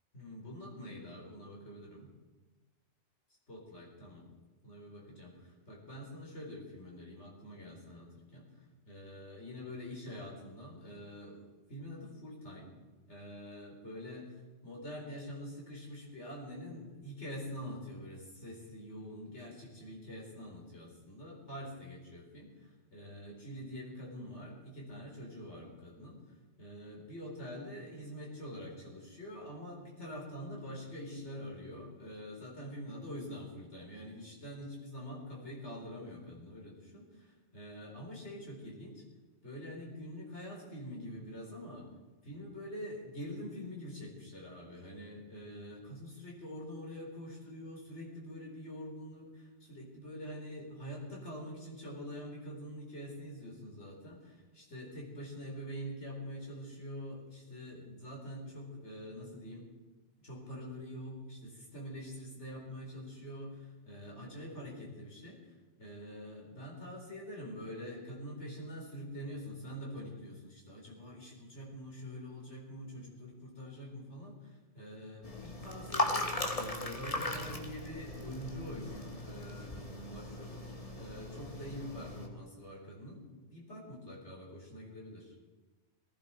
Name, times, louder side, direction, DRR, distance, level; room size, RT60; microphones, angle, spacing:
voice 1, 0.1-2.1 3.5-4.2 4.6-8.5 8.9-12.7 13.1-26.2 26.6-39.0 39.4-41.9 42.2-59.7 60.2-65.4 65.8-80.6 81.0-85.3, equal, 85° left, -2 dB, 4.3 m, -45 dB
Pouring Milk & Espresso, 75.2-82.3, left 1 dB, 30° left, 1.6 m, -38 dB
19.0 x 15.5 x 4.3 m, 1.2 s
omnidirectional pair, 1.2 m